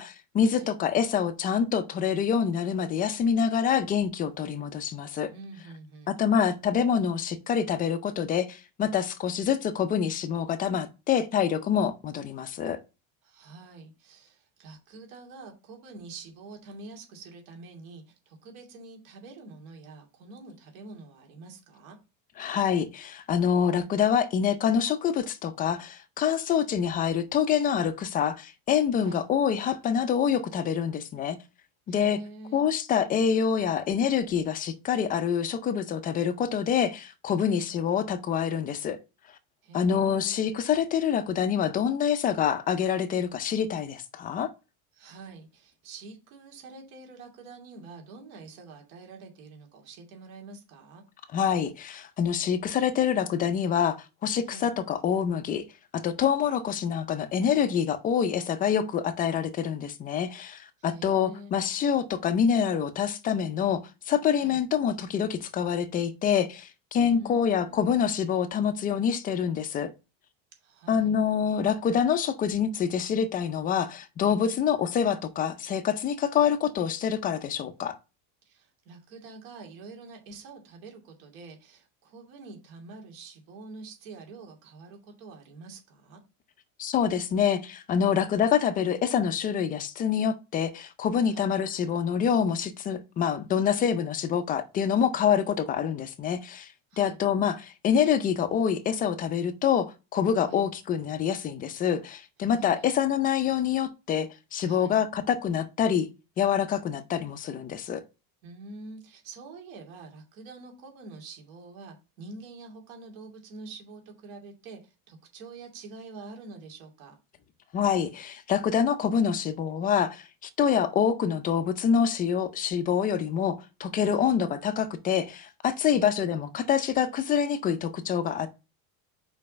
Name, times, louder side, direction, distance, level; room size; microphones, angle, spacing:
voice 1, 0.0-5.3 6.1-12.8 22.4-31.4 31.9-32.2 32.5-39.0 39.7-44.5 51.3-55.6 55.9-69.9 70.9-78.0 86.8-106.1 106.4-108.0 117.7-128.5, left 8 dB, 20° left, 0.4 m, -26 dB
voice 2, 5.3-6.2 13.2-22.0 29.0-29.3 31.9-32.7 37.4-37.7 39.6-40.4 44.9-51.0 54.5-54.7 60.8-61.5 64.3-64.6 66.9-67.8 70.6-71.2 74.4-74.6 78.4-86.2 91.2-91.5 96.9-97.2 100.5-100.7 102.6-103.2 104.6-105.0 108.4-117.1 124.1-124.4 125.9-126.1, right 3 dB, 65° right, 2.7 m, -46 dB
5.4 x 4.8 x 5.2 m
cardioid pair, 160°, 43 cm